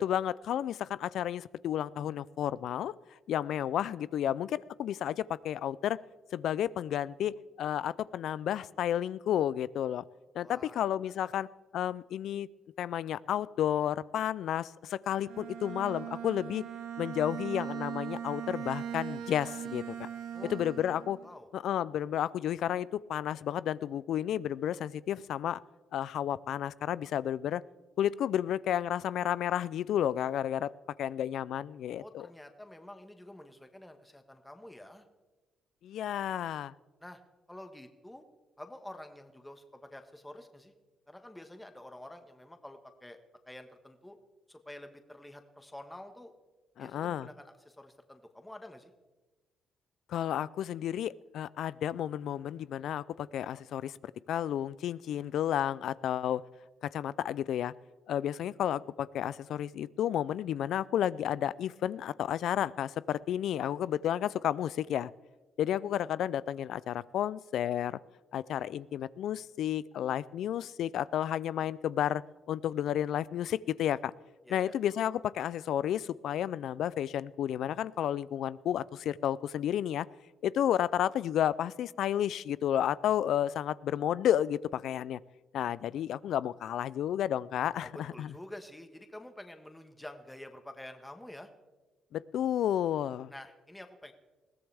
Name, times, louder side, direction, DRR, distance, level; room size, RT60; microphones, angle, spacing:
voice 1, 0.0-2.9 3.3-6.0 6.3-10.0 10.3-11.5 11.7-12.5 12.8-16.6 17.0-20.1 20.5-21.2 21.5-25.6 25.9-27.6 28.0-30.7 31.0-32.3 35.8-36.7 46.8-47.3 50.1-54.0 54.3-56.4 56.8-57.7 58.1-65.1 65.6-68.0 68.3-72.2 72.5-74.1 74.5-80.1 80.4-85.2 85.5-88.3 92.1-93.3, left 10 dB, 75° left, 19 dB, 0.4 m, -31 dB
voice 2, 10.4-10.8 11.3-11.4 20.3-20.6 20.8-21.5 32.0-35.0 37.0-37.2 37.5-38.2 38.6-40.7 41.1-43.2 43.4-44.2 44.5-46.3 46.8-48.9 74.4-74.7 87.7-91.5 93.3-94.1, left 1 dB, 10° left, 6 dB, 1.4 m, -48 dB
Bowed string instrument, 15.2-21.3, right 9 dB, 90° right, 1.4 m, -40 dB
21.0 x 15.5 x 3.5 m, 1.2 s
cardioid pair, 90°, 0 cm